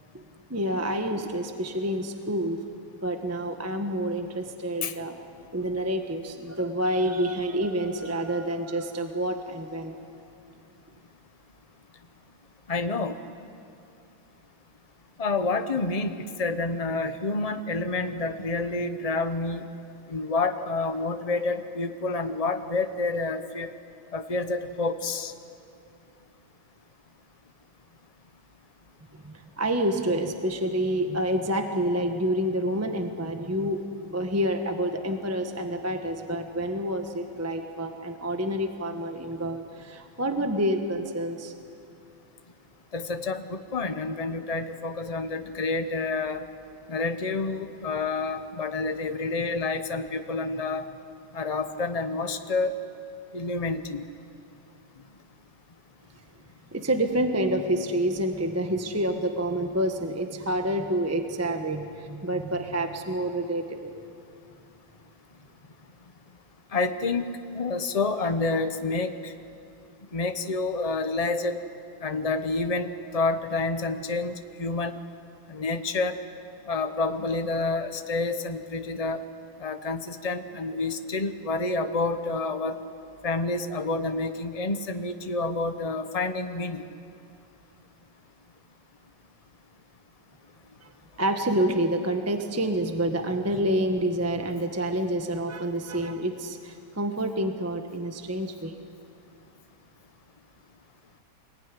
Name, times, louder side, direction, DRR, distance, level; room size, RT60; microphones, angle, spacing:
voice 1, 0.5-2.6 3.0-5.1 5.5-10.0 29.1-41.5 56.7-63.9 90.8-90.9 91.2-98.7, right 1 dB, 10° right, 5 dB, 1.1 m, -28 dB
voice 2, 12.7-13.2 15.2-19.7 20.1-23.7 24.1-25.3 42.9-46.4 46.9-50.9 51.3-52.8 53.3-54.1 66.7-69.3 70.1-71.6 72.0-75.0 75.5-76.2 76.7-79.2 79.6-82.8 83.2-86.9, left 3 dB, 65° left, 8 dB, 0.3 m, -28 dB
26.5 x 21.5 x 10.0 m, 2.5 s
omnidirectional pair, 2.4 m